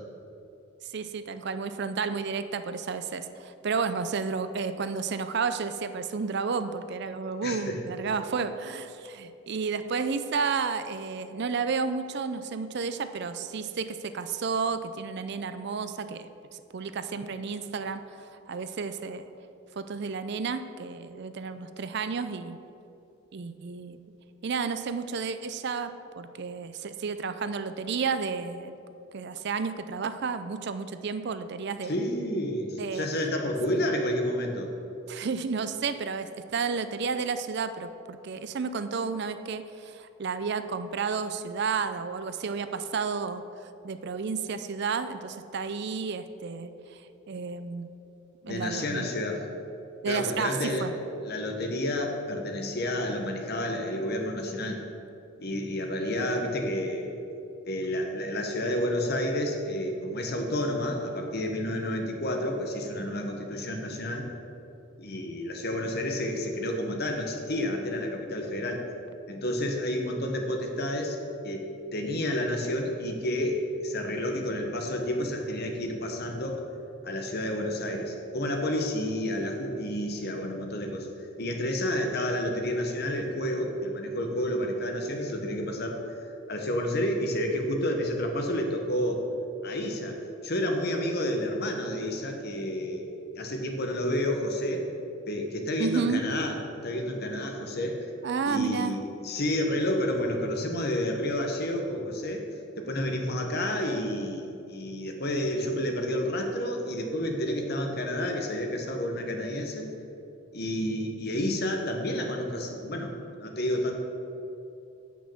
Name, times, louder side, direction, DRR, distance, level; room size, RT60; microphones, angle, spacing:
voice 1, 0.9-19.3 19.7-22.6 23.3-24.0 24.4-28.7 29.1-31.9 32.8-33.1 35.1-47.0 47.3-47.9 48.4-49.1 50.0-50.9 95.8-96.2 98.2-99.0, right 5 dB, 55° right, 11 dB, 0.5 m, -32 dB
voice 2, 7.4-7.8 31.8-34.8 48.5-49.4 50.1-50.9 51.2-54.8 55.4-57.2 57.7-64.3 65.0-68.8 69.3-71.2 71.4-76.6 77.0-81.1 81.4-86.0 86.5-89.2 89.6-90.2 90.4-94.9 95.3-96.6 96.8-98.1 98.4-102.5 102.8-109.9 110.5-113.1 113.4-114.0, left 1 dB, 55° left, 3 dB, 1.2 m, -30 dB
8.3 x 6.1 x 7.1 m, 2.8 s
head